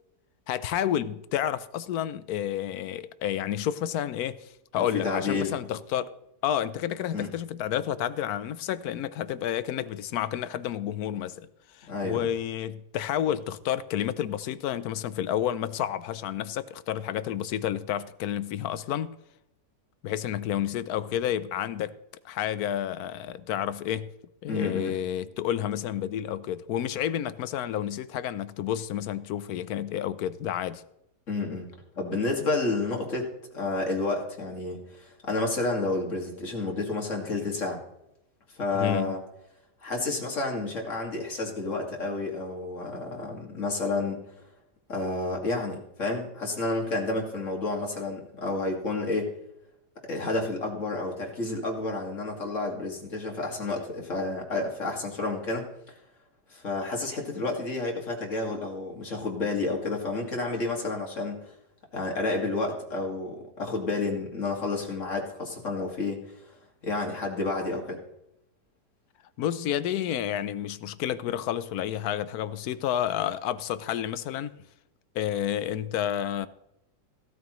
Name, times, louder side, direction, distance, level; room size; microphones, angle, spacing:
voice 1, 0.5-6.1 6.4-11.5 11.7-19.1 20.0-22.0 22.2-24.1 24.4-30.8 38.7-39.2 69.4-74.5 75.1-76.5, left 10 dB, 70° left, 1.1 m, -30 dB
voice 2, 4.7-5.5 7.1-7.3 11.9-12.3 24.5-25.0 31.3-37.8 38.6-39.2 39.8-44.2 44.9-49.3 50.1-55.9 56.5-61.5 61.9-66.2 66.8-68.0, left 3 dB, 45° left, 2.5 m, -30 dB
16.5 x 12.5 x 3.1 m
omnidirectional pair, 1.8 m